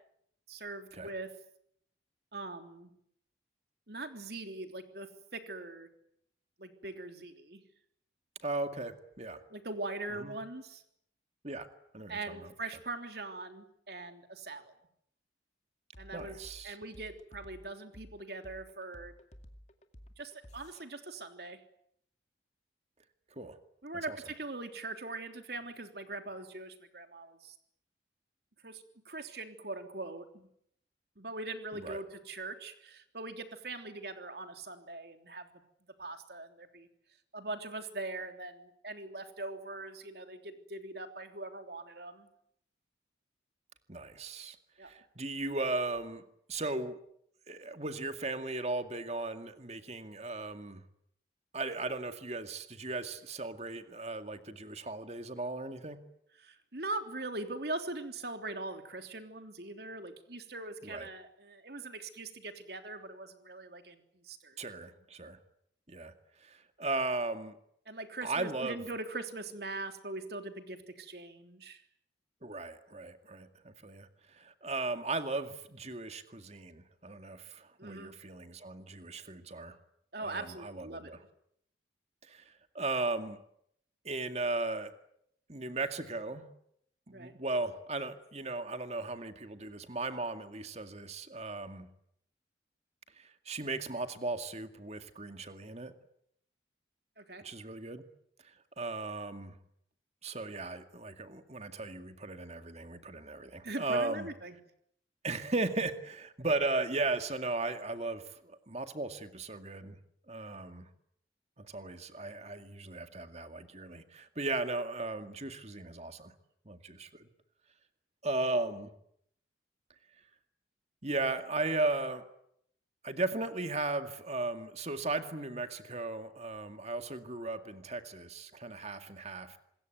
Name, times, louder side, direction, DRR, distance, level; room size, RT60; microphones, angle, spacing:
voice 1, 0.5-1.3 2.3-2.9 3.9-5.9 6.6-7.6 9.5-10.8 12.1-14.7 16.0-19.1 20.2-21.6 23.8-27.5 28.6-30.5 31.2-35.5 36.0-36.9 37.3-42.3 44.8-44.9 56.4-64.6 67.8-71.8 77.8-78.1 80.1-81.1 87.1-87.3 97.2-97.4 103.6-104.6, right 2 dB, 55° right, 6 dB, 3.3 m, -41 dB
voice 2, 8.4-9.4 10.2-10.4 11.4-11.7 11.9-12.5 16.1-16.8 23.4-23.6 24.1-24.2 31.8-32.0 43.9-46.2 46.5-47.0 47.5-50.8 51.5-56.0 60.8-61.1 64.6-65.4 65.9-66.1 66.4-67.6 68.2-68.8 72.4-79.8 80.2-81.2 82.2-83.4 84.0-84.9 85.5-86.4 87.1-91.9 93.2-95.9 97.4-98.0 98.4-99.6 100.2-104.3 105.2-110.0 110.3-110.9 111.6-116.3 116.7-117.3 118.2-118.9 121.0-122.2 123.0-129.6, right 2 dB, 35° right, 8 dB, 2.1 m, -36 dB
sound 1, 15.9-20.8, equal, 40° left, 2.4 m, -53 dB
26.5 x 21.5 x 9.2 m, 0.72 s
head